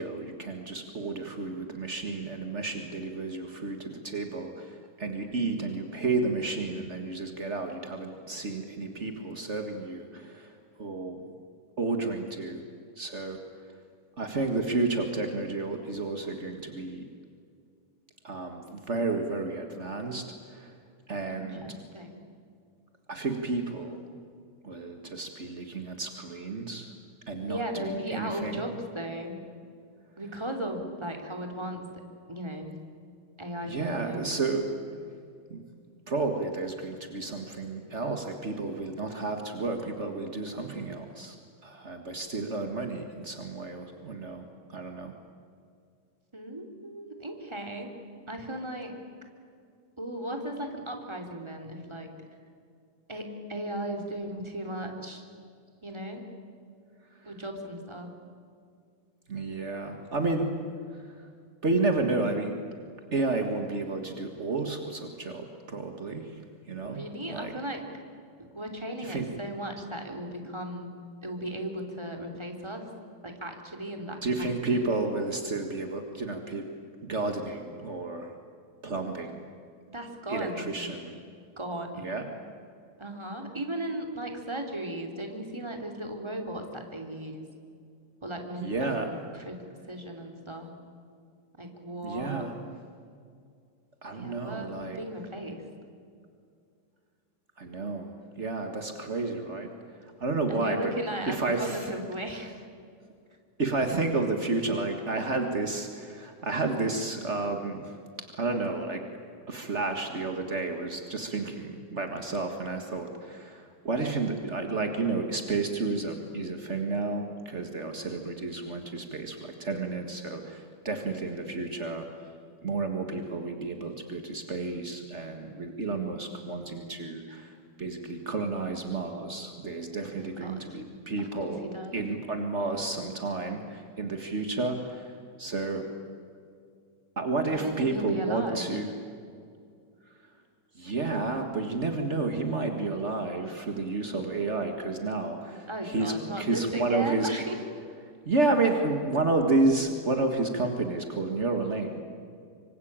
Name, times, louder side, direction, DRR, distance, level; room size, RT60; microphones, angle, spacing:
voice 1, 0.0-11.3 11.8-12.6 13.0-13.4 14.2-17.1 18.2-20.7 21.1-21.6 23.1-24.0 24.6-26.9 27.3-28.6 33.6-34.7 35.5-35.6 36.1-41.3 41.6-45.1 57.2-57.3 59.3-60.5 61.0-61.1 61.6-62.5 63.1-66.3 66.7-67.0 67.3-67.5 69.0-69.3 74.2-76.7 77.0-78.3 78.8-79.4 80.3-81.2 82.0-82.2 88.6-89.1 92.0-92.5 94.0-95.0 97.6-99.7 100.0-100.9 101.3-101.9 103.6-107.9 108.3-109.0 109.5-122.2 122.6-131.6 131.9-135.1 135.4-135.9 137.2-138.9 140.7-147.3 148.2-152.0, right 3 dB, 55° right, 4 dB, 0.7 m, -31 dB
voice 2, 21.3-22.2 27.4-29.3 30.2-31.8 32.3-32.7 33.4-34.3 46.3-47.9 48.3-48.9 50.0-52.1 53.1-55.2 55.8-56.2 57.2-58.1 66.8-67.8 68.4-70.9 71.2-72.9 73.2-74.8 79.9-80.8 81.6-82.2 83.0-87.5 88.2-89.6 89.9-90.7 91.6-92.5 94.1-95.6 100.5-102.6 130.2-130.8 131.2-132.0 137.5-138.7 145.7-147.7, right 1 dB, 10° right, 3 dB, 2.6 m, -36 dB
25.5 x 25.0 x 8.8 m, 2.3 s
omnidirectional pair, 4.2 m